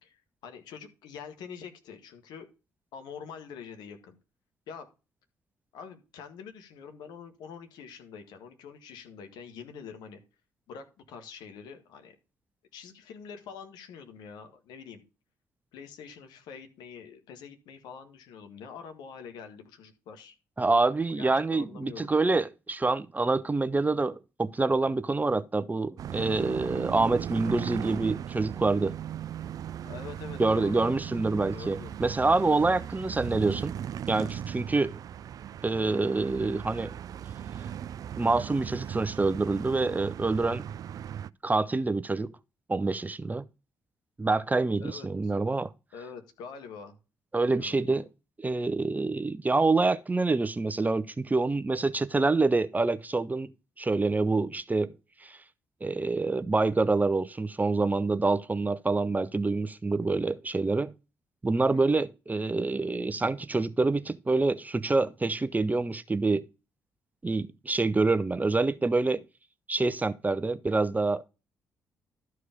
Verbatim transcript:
Hani çocuk yeltenecekti. Çünkü anormal derecede yakın. Ya abi kendimi düşünüyorum. Ben on on iki yaşındayken, on iki on üç yaşındayken yemin ederim hani bırak bu tarz şeyleri, hani çizgi filmleri falan düşünüyordum ya. Ne bileyim. PlayStation'a, FIFA'ya gitmeyi, PES'e gitmeyi falan düşünüyordum. Ne ara bu hale geldi bu çocuklar? Abi Gerçekten yani bir tık anlamıyorum. öyle. Şu an ana akım medyada da popüler olan bir konu var hatta. Bu eee, Ahmet Minguzi diye bir çocuk vardı. Evet, evet, Gör, gördüm. görmüşsündür belki. Gördüm. Mesela abi olay hakkında sen ne diyorsun? Yani ç- çünkü eee, hani masum bir çocuk sonuçta öldürüldü ve e, öldüren katil de bir çocuk. on beş yaşında. Berkay mıydı ismi Evet. bilmiyorum ama Evet, galiba. öyle bir Galiba. şeydi. Eee, ya olay hakkında ne diyorsun mesela? Çünkü onun mesela çetelerle de alakası olduğunu söyleniyor. Bu işte eee Baygaralar olsun, son zamanda Daltonlar falan, belki duymuşsundur böyle şeyleri. Bunlar böyle eee, sanki çocukları bir tık böyle suça teşvik ediyormuş gibi bir şey görüyorum ben. Özellikle böyle şey semtlerde, biraz daha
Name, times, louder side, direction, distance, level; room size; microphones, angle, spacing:
voice 1, 0.0-2.5 2.9-4.1 4.7-4.9 5.7-10.2 10.7-12.2 12.7-15.0 15.7-20.4 21.1-22.1 29.8-30.9 31.5-32.0 34.1-34.4 44.8-45.3 45.9-47.0 47.4-47.8 61.7-62.0, left 6 dB, 70° left, 1.8 m, -45 dB
voice 2, 20.6-29.0 30.4-33.7 34.1-34.9 35.6-36.9 38.1-40.6 41.4-42.3 42.7-43.5 44.2-45.7 47.3-48.1 48.4-53.5 53.8-54.9 55.2-55.4 55.8-60.9 61.4-66.4 67.2-69.2 69.7-71.2, right 3 dB, 20° right, 0.7 m, -26 dB
sound 1, 26.0-41.3, right 9 dB, 55° right, 0.4 m, -38 dB
13.0 x 4.8 x 5.1 m
figure-of-eight pair, 40°, 8 cm